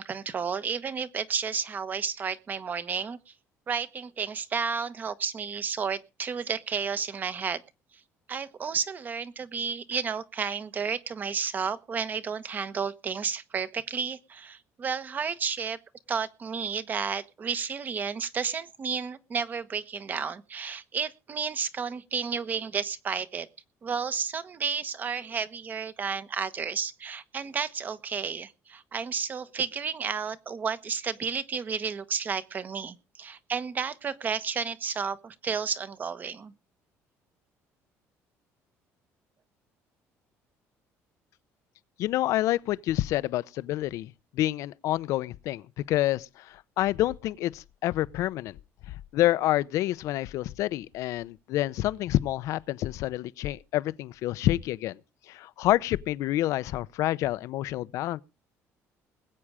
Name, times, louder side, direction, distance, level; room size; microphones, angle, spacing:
voice 1, 0.0-3.3 3.7-7.6 8.3-15.8 16.1-23.5 23.8-36.5, right 6 dB, 35° right, 1.2 m, -32 dB
voice 2, 42.0-48.6 49.1-55.0 55.3-58.2, left 15 dB, 70° left, 0.7 m, -28 dB
20.5 x 8.7 x 5.0 m
cardioid pair, 135°, 5 cm